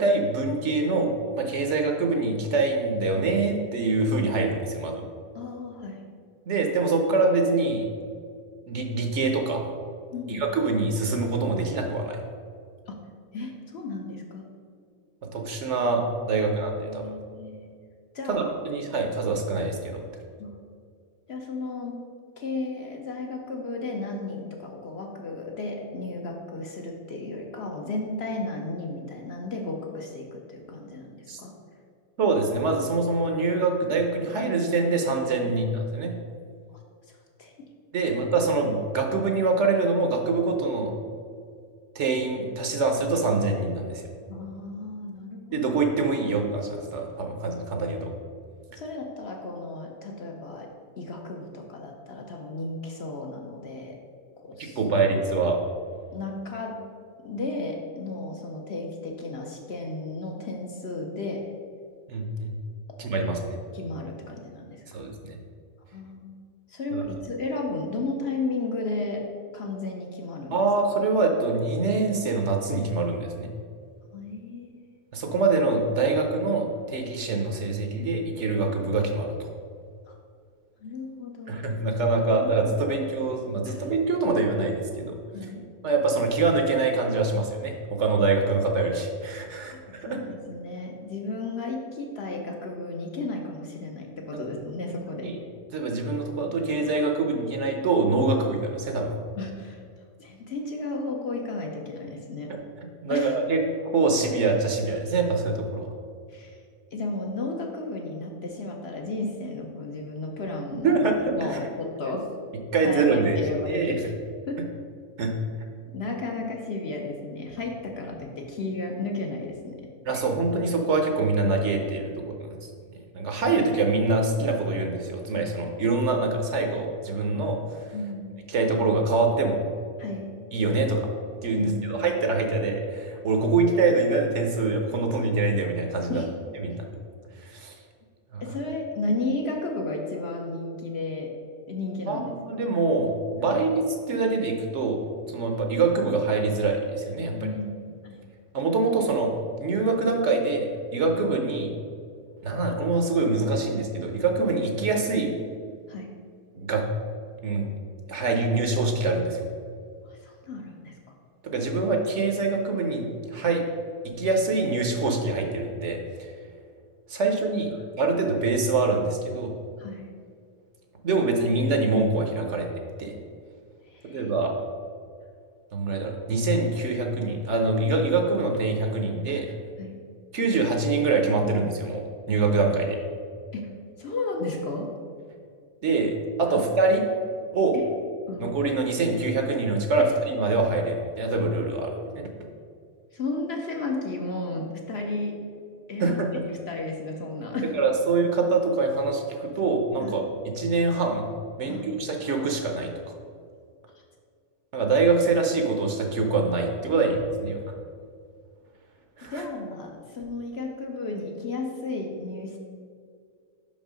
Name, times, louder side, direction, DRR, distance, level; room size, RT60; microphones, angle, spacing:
voice 1, 0.0-5.0 6.5-7.9 8.7-9.6 10.3-12.2 15.3-17.1 18.3-20.0 31.3-31.4 32.2-36.2 37.9-40.9 41.9-44.0 45.5-48.1 54.6-55.6 62.1-62.5 63.0-63.6 64.9-65.4 66.9-67.0 70.5-73.5 75.1-79.5 81.5-85.1 85.8-90.2 95.2-95.3 95.7-99.2 103.0-105.9 110.8-111.3 112.7-113.4 113.7-114.0 115.2-115.3 120.1-122.5 123.1-127.9 128.5-129.6 130.5-131.1 131.4-136.2 136.6-136.9 137.4-137.7 138.3-138.4 142.1-145.0 145.3-147.3 148.5-149.3 149.6-151.7 152.4-155.3 156.6-156.9 157.4-157.7 158.1-159.5 161.4-163.6 164.0-166.3 167.1-169.5 171.0-172.7 173.0-173.1 174.0-174.5 175.7-179.5 180.3-182.0 182.3-183.0 185.8-187.0 187.5-187.8 188.4-192.2 196.0-196.4 197.7-200.2 200.6-201.3 201.6-202.9 204.7-207.6 209.2-209.4, right 3 dB, 60° right, 4 dB, 1.0 m, -25 dB
voice 2, 5.3-6.0 10.1-10.4 12.9-13.0 13.3-14.5 16.3-16.5 16.8-17.7 18.1-18.5 20.4-20.6 21.3-22.1 22.4-31.5 35.4-35.5 36.7-36.8 37.4-37.5 38.0-38.2 44.3-45.6 48.7-50.7 51.0-54.0 54.4-55.1 56.1-56.9 57.2-61.4 63.7-64.8 65.9-66.4 66.7-69.3 69.5-70.7 74.1-74.7 80.1-80.2 80.8-81.6 82.3-82.8 83.2-83.3 83.6-83.8 85.3-85.6 89.7-95.3 96.6-96.7 99.4-99.8 100.2-102.5 103.1-103.4 106.3-106.6 106.9-112.3 112.8-114.0 114.5-114.7 115.9-120.3 127.9-128.3 130.0-130.3 131.5-132.0 136.1-136.3 138.4-141.3 141.7-142.6 143.5-143.6 147.3-147.7 148.0-148.2 155.9-156.1 160.1-161.2 169.8-170.1 173.9-174.3 179.8-180.0 183.5-184.9 186.5-186.6 187.7-187.9 188.3-188.6 190.0-190.1 193.1-195.4 195.9-197.7 200.0-200.2 201.6-201.9 203.9-204.0 209.3-212.6, left 2 dB, 55° left, 1 dB, 0.9 m, -33 dB
5.6 x 5.4 x 5.0 m, 2.2 s
omnidirectional pair, 1.5 m